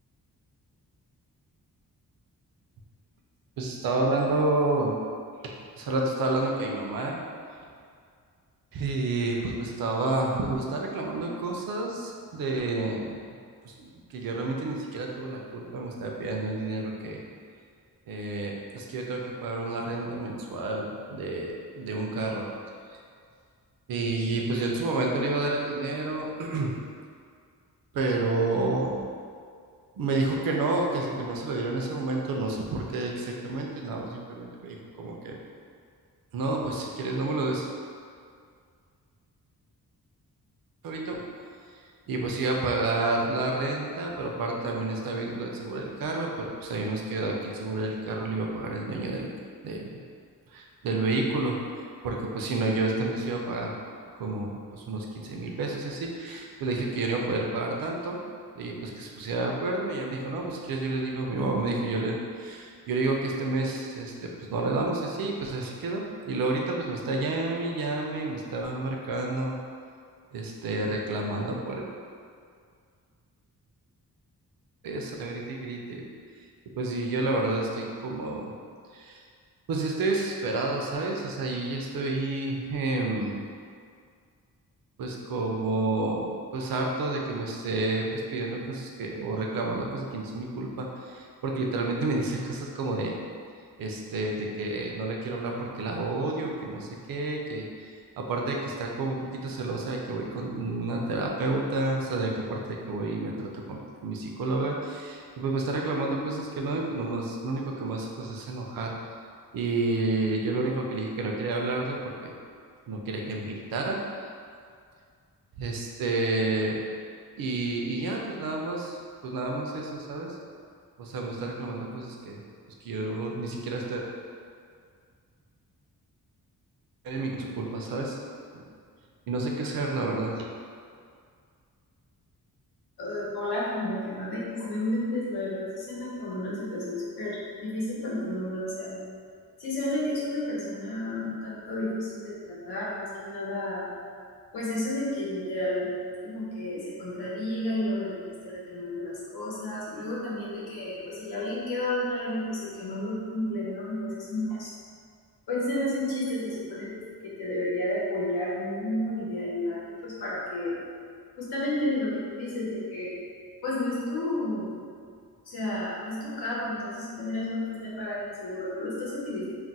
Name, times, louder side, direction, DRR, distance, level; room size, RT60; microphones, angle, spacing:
voice 1, 3.6-5.0 5.4-7.2 8.7-13.1 13.6-17.2 18.1-22.5 23.9-26.8 27.9-29.0 30.0-35.4 36.3-37.7 40.8-41.2 42.1-49.3 49.6-50.0 50.5-51.6 52.0-53.7 54.2-58.2 58.6-69.5 70.3-71.9 74.8-76.0 76.7-78.5 78.9-79.2 79.7-83.4 85.0-93.2 93.8-109.0 109.5-112.3 112.9-114.0 115.6-116.8 117.4-119.0 119.2-120.4 121.0-122.4 122.8-124.0 127.0-128.2 128.5-128.7 129.3-130.5, right 2 dB, 70° right, 0 dB, 0.5 m, -30 dB
voice 2, 133.0-138.9 139.6-143.9 144.5-145.9 146.2-154.7 155.5-160.8 161.4-163.1 163.6-164.8 165.5-169.4, left 1 dB, 85° left, -6 dB, 0.9 m, -31 dB
2.4 x 2.2 x 3.9 m, 2.2 s
wide cardioid pair, 175°, 37 cm